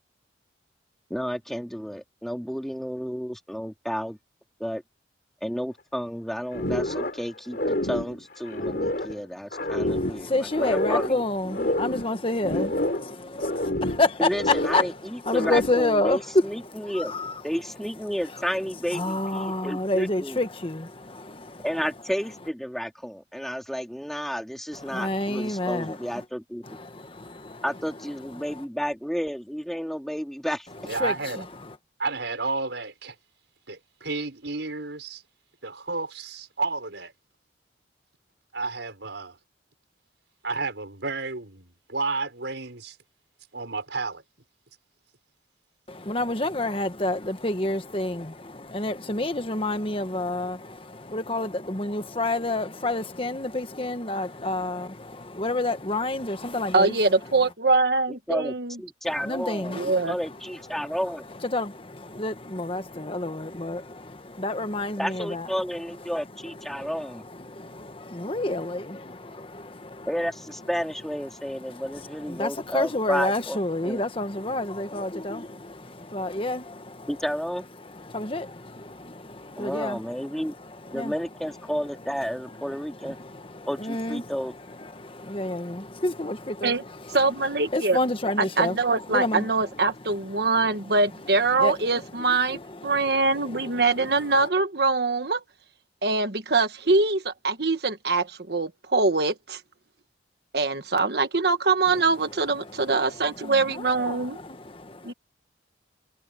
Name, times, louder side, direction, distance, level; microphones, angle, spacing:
voice 1, 1.1-4.2 4.6-4.8 5.4-11.8 14.2-17.1 17.4-20.4 21.6-26.8 27.6-30.7 58.3-61.3 65.0-67.3 70.1-74.0 77.1-77.6 79.6-80.6 80.9-83.2 83.7-84.5, equal, ahead, 2.5 m, -32 dB
sound 1, 6.5-7.3 7.5-9.2 9.5-11.2 11.5-13.1 13.4-14.9 15.3-15.9, left 1 dB, 55° left, 4.0 m, -28 dB
voice 2, 9.9-14.8 15.2-16.2 16.9-17.3 18.9-21.7 24.7-26.2 26.7-27.6 31.0-31.1 45.9-56.9 59.2-60.1 61.4-65.5 66.7-66.9 67.4-70.1 71.7-77.1 77.9-80.0 80.9-81.1 83.0-84.3 84.8-87.2 87.7-89.5 90.4-90.8 91.6-91.7 92.3-93.7 102.6-103.0 103.4-105.1, left 2 dB, 30° left, 1.5 m, -29 dB
voice 3, 30.8-31.5 32.0-33.2 33.7-35.2 35.6-37.1 38.5-39.4 40.4-43.0 43.5-44.2, right 3 dB, 80° right, 5.2 m, -31 dB
voice 4, 56.7-58.8 59.7-60.1 86.6-86.8 87.1-88.0 88.4-92.6 92.8-95.4 96.0-99.6 100.5-104.4 105.0-105.1, right 3 dB, 60° right, 1.4 m, -23 dB
head